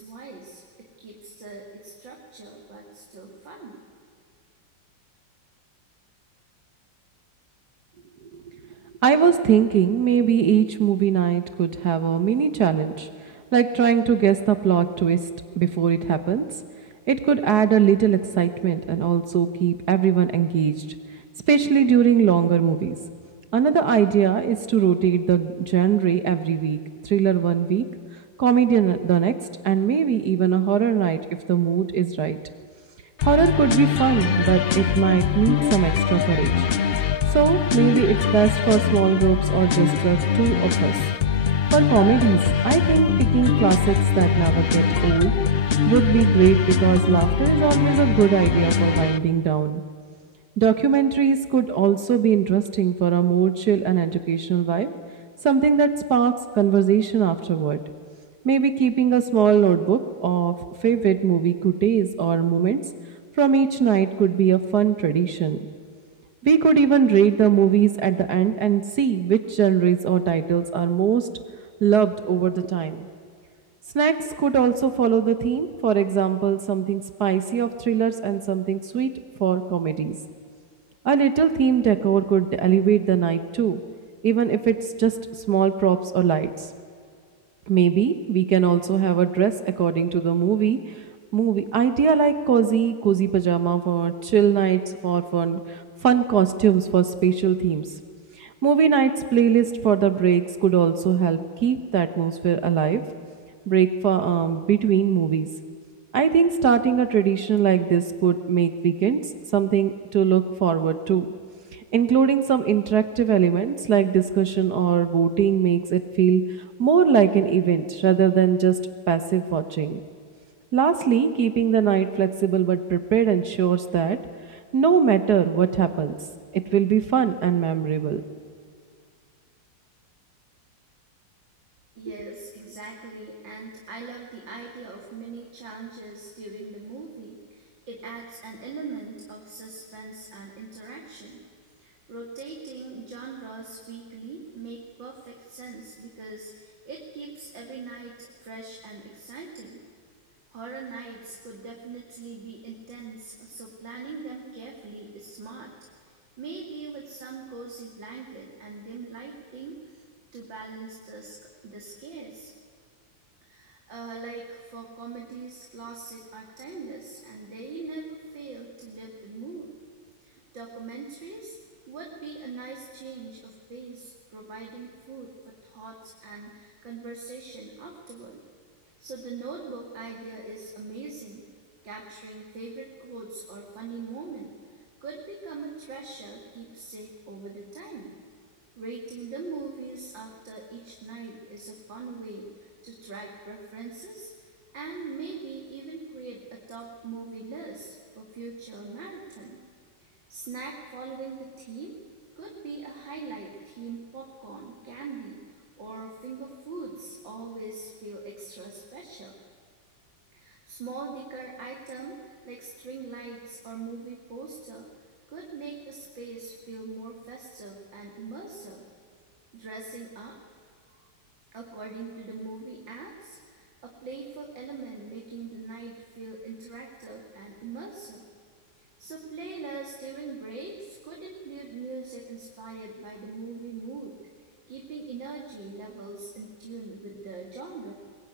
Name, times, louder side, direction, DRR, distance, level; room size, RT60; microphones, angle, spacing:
voice 1, 0.0-3.8 132.0-141.4 141.8-149.8 150.5-155.7 156.0-160.0 160.3-161.4 161.6-162.5 163.4-169.7 170.2-171.6 171.9-178.4 179.0-181.4 181.8-188.2 188.8-199.6 200.0-202.0 202.4-209.3 210.3-214.9 215.3-218.8 219.5-220.4 221.5-228.2 228.8-234.2 234.4-237.9, right 4 dB, 80° right, 0 dB, 3.2 m, -41 dB
voice 2, 9.0-13.1 13.5-15.2 15.6-16.4 17.1-20.8 21.5-23.0 23.5-27.8 28.4-29.3 29.6-31.2 31.5-32.4 33.2-36.7 37.3-40.9 41.7-45.6 45.9-49.8 50.6-54.9 55.4-57.8 58.4-60.5 60.8-62.8 63.4-65.6 66.4-71.3 71.8-73.1 73.9-79.1 79.4-80.2 81.0-83.8 84.2-85.1 85.5-86.5 87.7-91.0 91.3-97.8 98.4-103.0 103.7-105.5 106.1-109.2 109.5-111.3 111.7-116.4 116.8-118.8 119.1-120.0 120.7-124.2 124.7-126.1 126.5-128.2, right 8 dB, 60° right, 11 dB, 1.5 m, -20 dB
sound 1, 33.2-49.2, left 7 dB, 80° left, 0.5 m, -21 dB
23.0 x 21.0 x 9.4 m, 2.2 s
omnidirectional pair, 2.0 m